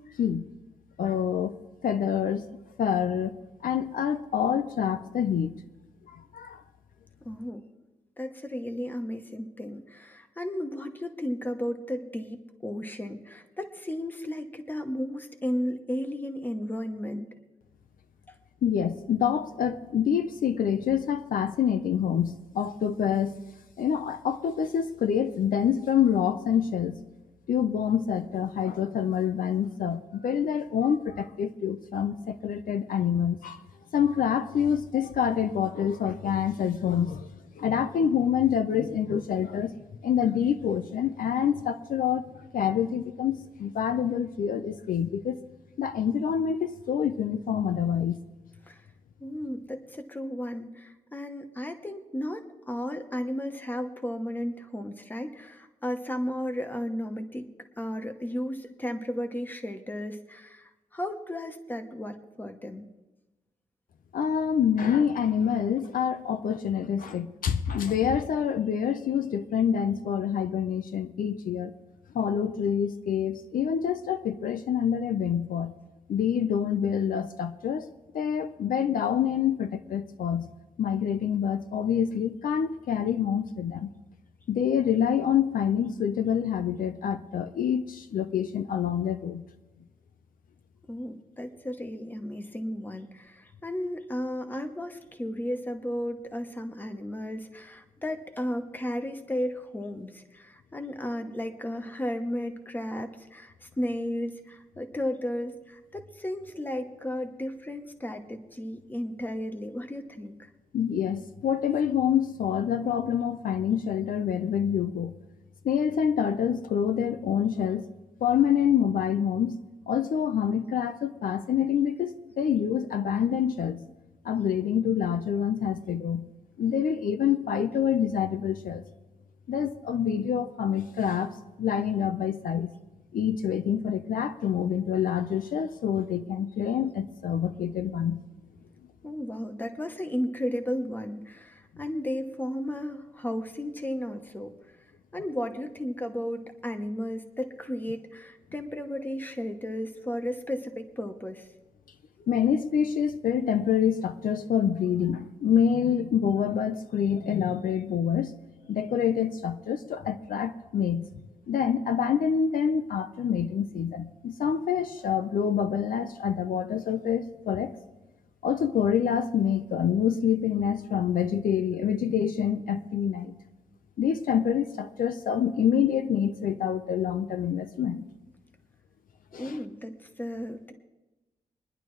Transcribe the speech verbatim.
Key. Uh, feathers, fur, and earth all traps the heat. Oh, that's a really amazing thing. And what do you think about the deep ocean? That seems like the most in alien environment. Yes, dogs, uh, deep sea creatures have fascinating homes. Octopus, you know, octopuses create dens from rocks and shells. Tube bombs at uh, hydrothermal vents uh, build their own protective tubes from secreted animals. Some crabs use discarded bottles or cans as homes, adapting human debris into shelters in the deep ocean, and structure or cavity becomes valuable real estate because the environment is so uniform otherwise. Mm, that's a true one. And I think not all animals have permanent homes, right? Uh, some are uh, nomadic or use temporary shelters. How does that work for them? Um, many animals are opportunistic. Bears are bears use different dens for hibernation each year. Hollow trees, caves, even just a depression under a windfall. Deer don't build uh, structures; they bed down in protected spots. Migrating birds obviously can't carry homes with them. They rely on finding suitable habitat at uh, each location along their route. Oh, that's a really amazing one. And uh, I was curious about uh, some animals that uh, carries their homes, and uh, like uh, hermit crabs, snails, uh, turtles. That seems like a different strategy entirely. What do you think? Yes, portable homes solve the problem of finding shelter wherever you go. Snails and turtles grow their own shells, permanent mobile homes. Also, hermit crabs are fascinating because they use abandoned shells, upgrading to larger ones as they grow. They will even fight over desirable shells. There's a video of hermit crabs lining up by size, each waiting for a crab to move into a larger shell so they can claim its uh, vacated one. Oh wow, that was an incredible one. And they form a housing chain also. And what do you think about animals that create temporary shelters for a specific purpose? Many species build temporary structures for breeding. Male bowerbirds create elaborate bowers, decorated structures to attract mates, then abandon them after mating season. Some fish uh, blow bubble nests at the water surface for eggs. Also, gorillas make a new sleeping nest from vegetari- vegetation every night. These temporary structures serve immediate needs without a long term investment. Oh, that's the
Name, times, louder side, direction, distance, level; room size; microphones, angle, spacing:
voice 1, 1.0-1.6 1.8-2.4 2.8-3.3 3.6-5.6 6.1-6.6 18.6-23.4 23.8-27.0 27.5-33.6 33.9-37.3 37.6-39.8 40.0-45.4 45.8-48.2 64.1-71.7 72.1-75.8 76.1-77.9 78.1-80.5 80.8-83.9 84.5-89.4 110.7-115.2 115.6-117.9 118.2-119.6 119.9-123.8 124.2-126.3 126.6-128.8 129.5-132.7 133.1-138.2 152.3-158.3 158.7-161.1 161.5-167.7 168.4-173.3 174.0-178.1 179.3-179.6, left 8 dB, 80° left, 0.6 m, -26 dB
voice 2, 7.2-7.7 8.2-17.3 18.3-18.4 48.7-48.8 49.2-57.5 57.8-62.9 90.9-110.5 139.0-144.5 145.1-151.5 179.4-180.7, equal, 15° left, 0.9 m, -34 dB
25.5 x 10.5 x 3.2 m
wide cardioid pair, 160°, 14 cm